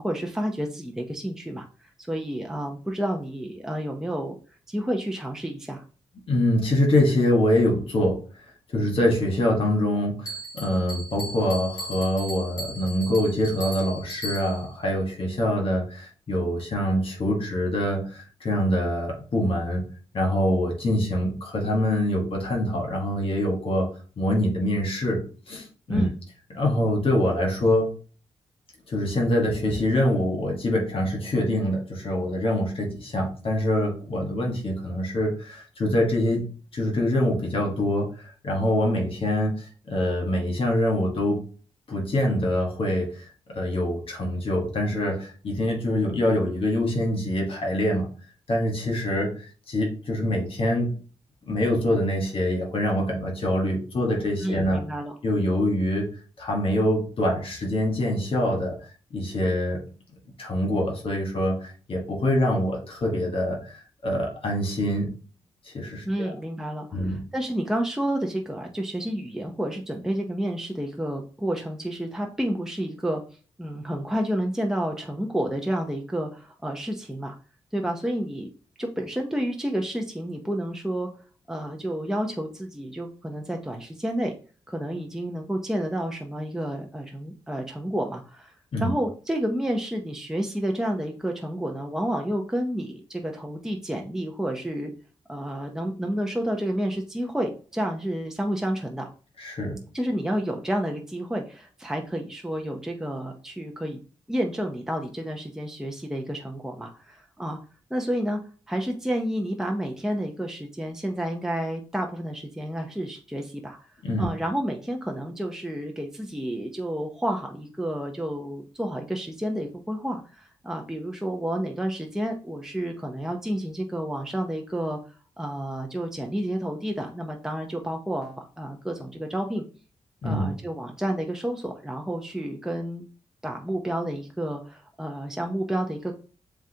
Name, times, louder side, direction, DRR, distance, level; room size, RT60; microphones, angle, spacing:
voice 1, 0.0-1.7 2.1-4.4 4.7-5.8 25.9-26.1 54.4-55.1 66.0-73.2 73.6-77.4 77.7-78.5 78.8-81.1 81.5-84.3 84.7-94.9 95.3-99.1 99.9-104.0 104.3-107.6 107.9-108.4 108.7-113.9 114.2-125.0 125.4-129.6 130.2-133.0 133.4-136.2, right 1 dB, 5° right, 2 dB, 0.7 m, -30 dB
voice 2, 6.3-8.2 8.7-19.8 20.1-23.9 24.2-25.2 25.5-26.1 26.5-27.9 28.9-36.4 36.7-41.4 41.9-48.1 48.5-49.3 49.7-50.9 51.5-54.8 55.2-56.1 56.4-58.8 59.1-59.8 60.4-63.6 64.0-65.1 65.7-66.3 66.9-67.2 88.7-88.9 99.4-99.8 114.0-114.3 130.2-130.5, left 1 dB, 60° left, 1 dB, 1.5 m, -25 dB
Bell, 10.3-14.8, right 1 dB, 35° left, 2.3 m, -37 dB
7.2 x 2.5 x 2.8 m, 0.39 s
cardioid pair, 60°, 11 cm